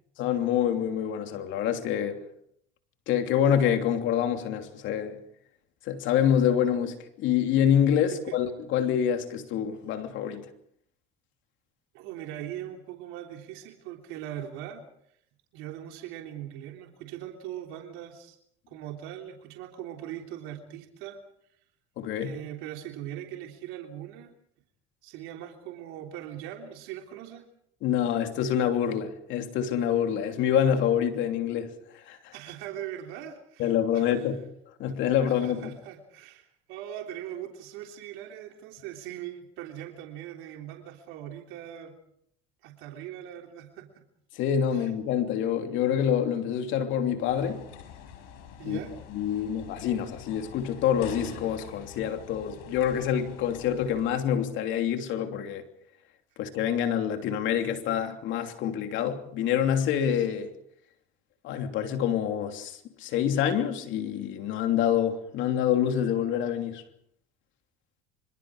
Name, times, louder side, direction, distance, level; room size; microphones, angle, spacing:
voice 1, 0.2-2.2 3.1-5.2 5.9-10.5 22.0-22.4 27.8-31.7 32.1-32.3 33.6-34.4 34.8-35.7 44.3-47.6 48.6-48.8 49.1-55.6 56.4-60.5 61.4-66.8, left 9 dB, 65° left, 3.1 m, -26 dB
voice 2, 11.9-14.8 15.5-18.4 18.7-21.2 22.2-24.3 25.0-27.4 32.3-34.3 35.3-41.9 42.6-43.9 48.6-48.9, right 11 dB, 75° right, 3.4 m, -40 dB
sound 1, 47.3-54.3, left 8 dB, 80° left, 5.8 m, -46 dB
26.0 x 25.5 x 4.9 m
supercardioid pair, 90°, 21 cm